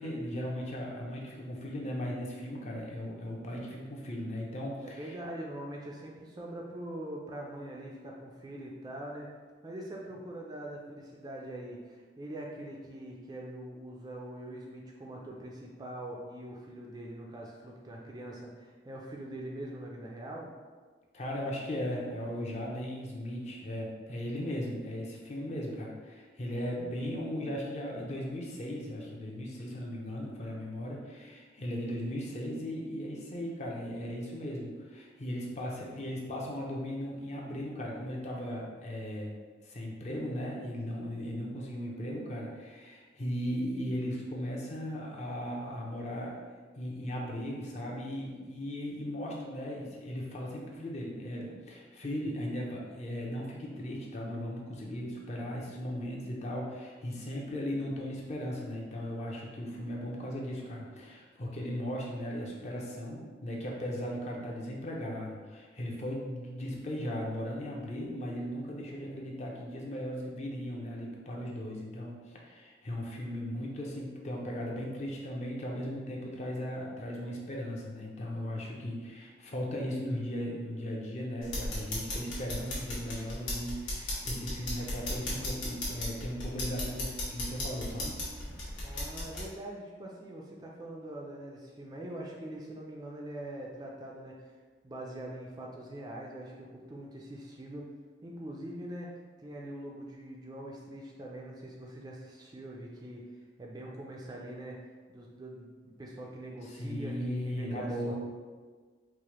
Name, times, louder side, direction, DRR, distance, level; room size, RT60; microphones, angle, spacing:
voice 1, 0.0-5.1 21.1-39.3 39.6-46.4 46.8-88.2 106.7-108.1, equal, 35° left, -2 dB, 0.6 m, -37 dB
voice 2, 4.8-9.3 9.6-20.5 88.8-94.6 94.8-97.9 98.2-99.1 99.4-103.2 103.6-104.8 105.1-108.1, right 1 dB, 20° right, -2 dB, 0.3 m, -43 dB
sound 1, 81.4-89.4, left 1 dB, 85° left, 1.2 m, -36 dB
4.7 x 2.1 x 2.9 m, 1.4 s
head